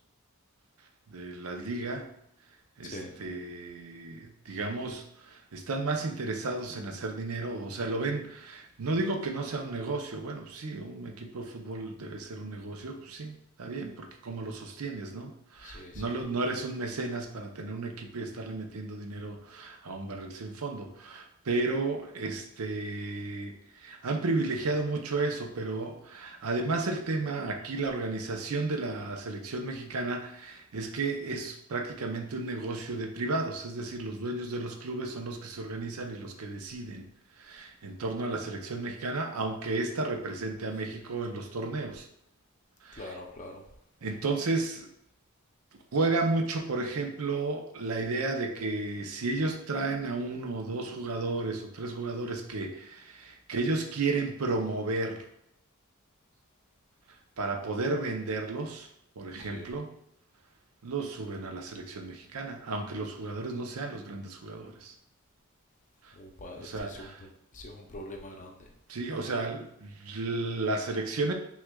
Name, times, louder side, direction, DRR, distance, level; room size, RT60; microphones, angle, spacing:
voice 1, 1.1-2.1 2.8-37.1 37.4-42.1 42.8-43.2 44.0-44.9 45.9-55.3 57.4-58.9 59.2-59.9 60.8-64.9 66.0-66.1 66.6-67.2 68.9-71.3, right 3 dB, 85° right, 4 dB, 0.6 m, -33 dB
voice 2, 15.6-16.0 43.0-43.6 59.4-59.7 66.1-68.6, left 1 dB, 35° left, 1 dB, 0.6 m, -44 dB
6.0 x 2.4 x 2.3 m, 0.76 s
head